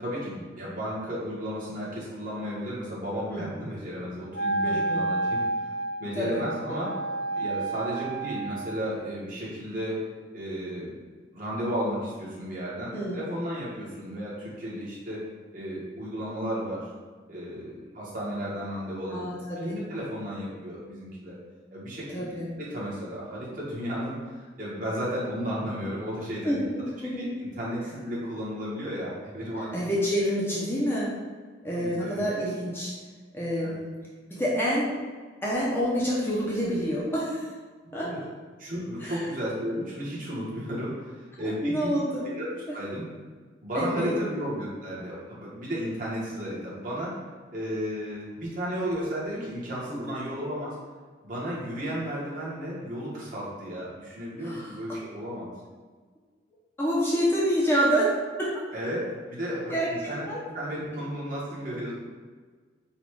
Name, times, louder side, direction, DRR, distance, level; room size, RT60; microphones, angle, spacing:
voice 1, 0.0-5.7 6.0-7.0 7.3-10.0 10.3-10.9 11.3-15.2 15.5-16.9 17.3-19.3 19.6-21.3 21.7-22.3 22.6-26.9 27.1-29.9 31.8-32.2 33.6-33.7 37.8-38.2 38.6-41.9 42.2-42.5 42.7-43.1 43.6-47.2 47.5-50.8 51.2-55.5 58.7-59.0 59.3-60.3 60.5-61.9, equal, 45° right, -7 dB, 1.3 m, -33 dB
voice 2, 3.3-3.8 4.6-5.1 6.1-6.4 12.9-13.2 19.1-19.6 20.4-20.5 22.1-22.5 26.4-27.3 29.7-31.1 31.6-32.9 33.3-33.9 34.3-34.9 35.4-37.5 37.9-38.3 39.0-39.2 41.6-42.2 43.7-44.2 49.9-50.2 54.4-54.8 56.8-58.5 59.7-59.9 60.3-60.4, equal, 10° left, -7 dB, 0.6 m, -27 dB
Wind instrument woodwind instrument, 4.3-8.9, right 2 dB, 50° left, 0.8 m, -30 dB
4.1 x 2.4 x 4.6 m, 1.5 s
head